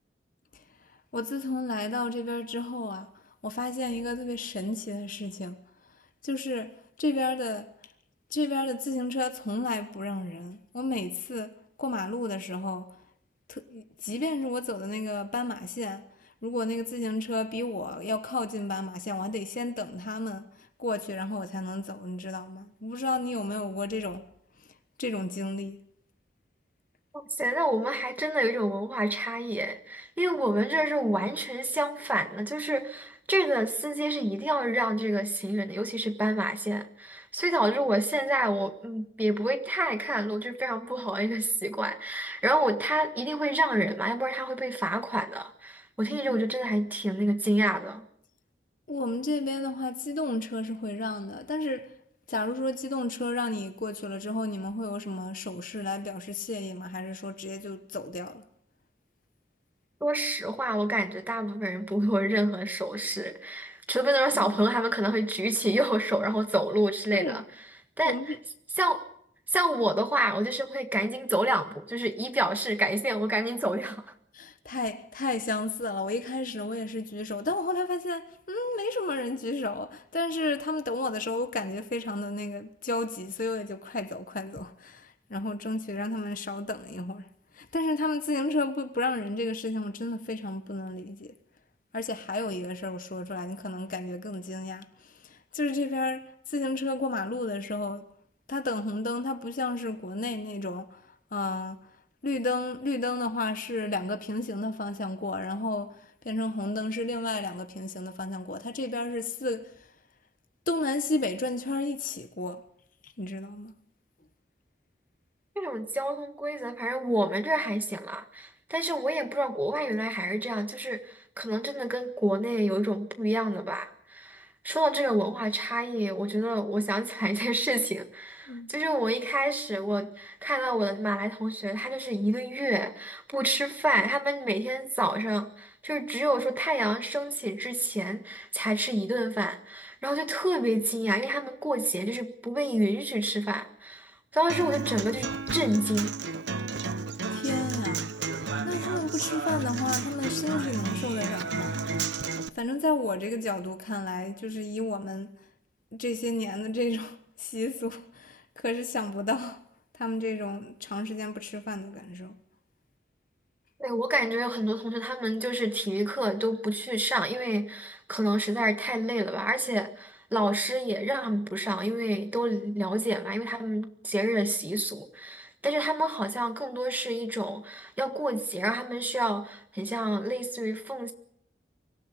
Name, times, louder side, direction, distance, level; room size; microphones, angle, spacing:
voice 1, 1.1-5.6 6.2-7.7 8.3-11.5 11.8-13.0 13.5-20.5 20.8-24.3 25.0-25.8 46.1-46.4 48.9-51.9 52.3-58.4 64.3-64.6 67.1-67.4 68.0-68.4 74.3-87.3 87.5-91.3 91.9-98.1 98.5-101.0 101.3-101.9 102.2-109.9 110.7-112.6 113.0-113.7 128.5-128.7 147.3-148.1 148.6-151.8 152.5-155.4 155.9-159.6 159.9-162.4, left 2 dB, 50° left, 1.2 m, -32 dB
voice 2, 27.4-48.0 60.0-67.4 68.0-68.2 68.8-69.0 69.5-74.0 115.5-146.1 163.8-181.1, right 1 dB, 10° right, 1.6 m, -28 dB
Human voice / Acoustic guitar, 144.5-152.5, right 4 dB, 85° right, 0.9 m, -32 dB
24.5 x 16.0 x 8.4 m
head